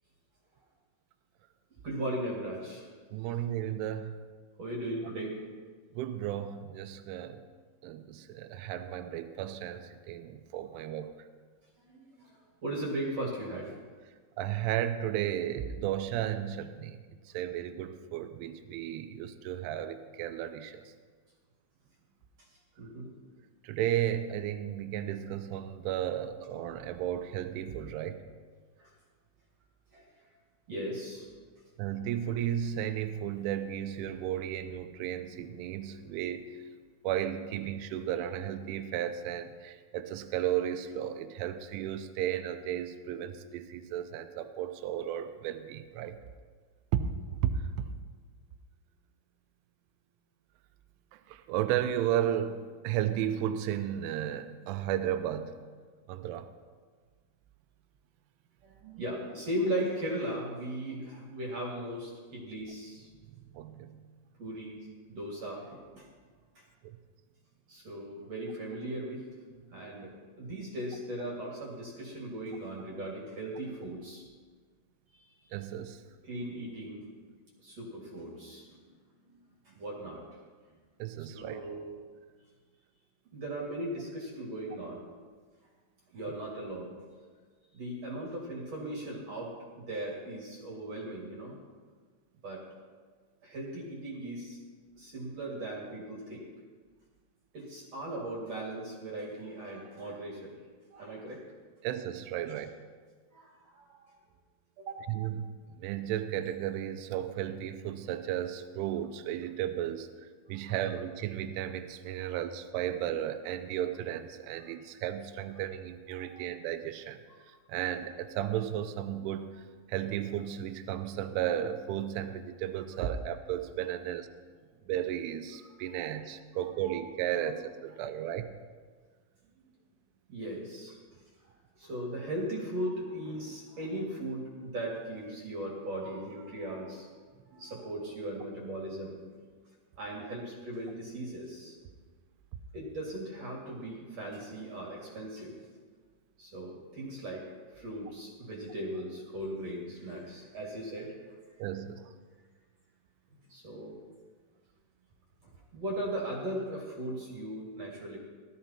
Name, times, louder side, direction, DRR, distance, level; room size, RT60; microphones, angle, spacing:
voice 1, 1.8-2.9 4.6-5.4 11.9-13.7 22.8-23.1 28.8-28.9 29.9-30.1 30.7-31.3 58.6-63.1 64.4-66.1 66.6-66.7 67.7-69.2 69.6-74.2 76.2-77.3 77.6-78.9 79.6-80.2 81.3-81.9 83.3-85.0 86.1-87.0 87.7-91.6 92.4-92.6 93.4-94.6 95.0-96.5 97.5-100.6 100.9-101.4 103.3-104.1 104.8-105.0 110.5-110.8 112.1-112.3 114.6-114.7 116.1-116.5 125.9-126.1 126.6-127.0 127.4-127.6 130.3-131.0 131.8-137.1 137.5-139.2 140.0-141.7 142.7-145.5 146.4-147.5 147.7-151.3 153.5-154.0 155.4-158.2, right 1 dB, 45° right, -3 dB, 2.2 m, -38 dB
voice 2, 3.1-4.2 6.0-7.4 7.8-11.1 14.4-17.0 17.3-20.8 23.6-28.2 31.8-36.5 37.0-46.2 46.9-47.1 47.4-47.9 51.1-55.6 56.1-56.5 63.5-64.0 66.8-67.0 75.5-76.0 81.0-81.6 101.8-102.7 105.1-110.1 110.5-117.2 117.7-119.6 119.9-124.3 124.9-128.5 151.6-152.1, right 11 dB, 85° right, 9 dB, 3.0 m, -34 dB
18.5 x 13.5 x 2.9 m, 1.5 s
omnidirectional pair, 5.6 m